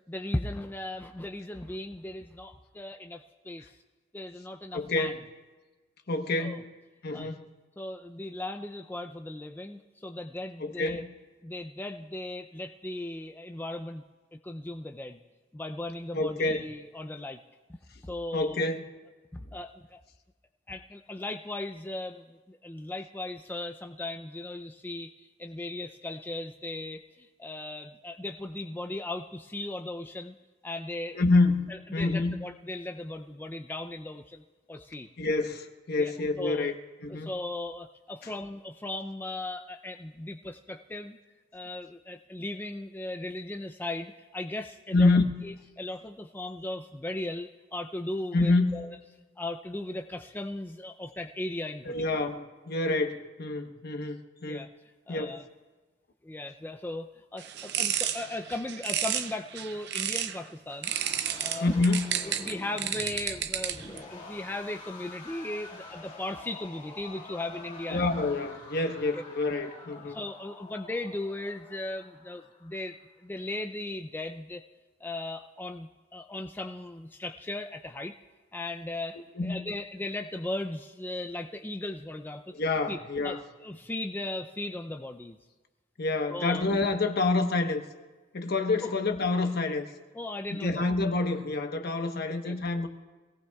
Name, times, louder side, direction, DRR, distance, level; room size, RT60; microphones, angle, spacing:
voice 1, 0.1-3.7 4.1-5.1 6.4-6.6 7.1-7.4 7.8-11.0 11.4-14.0 14.3-15.2 15.5-17.4 17.7-18.6 19.5-20.0 20.7-30.3 30.6-31.2 31.7-34.4 34.7-35.1 35.9-36.1 36.4-36.7 37.1-41.2 41.5-45.1 45.4-49.0 49.4-51.9 54.5-54.7 55.1-55.5 56.2-60.9 61.4-61.7 62.2-68.0 69.1-69.2 70.1-73.0 73.2-74.6 75.0-78.2 78.5-82.6 82.9-85.4 86.3-86.6 88.8-88.9 90.1-90.9 92.4-92.6, left 2 dB, 10° left, 4 dB, 0.4 m, -37 dB
voice 2, 4.7-5.2 6.1-6.7 7.0-7.5 10.6-11.1 16.1-16.6 18.3-18.9 31.1-32.4 35.2-36.7 37.0-37.3 38.2-38.3 44.9-45.5 48.3-48.9 51.8-54.7 55.1-55.4 61.6-62.2 67.9-70.1 79.4-79.7 82.5-83.4 86.0-87.8 88.3-89.9 90.6-92.9, left 3 dB, 55° left, 6 dB, 1.1 m, -27 dB
sound 1, 57.4-60.4 60.8-64.0, right 10 dB, 60° right, 0.7 m, -32 dB
sound 2, 60.8-72.9, left 2 dB, 35° left, 2.0 m, -47 dB
26.0 x 17.5 x 2.3 m, 1.3 s
head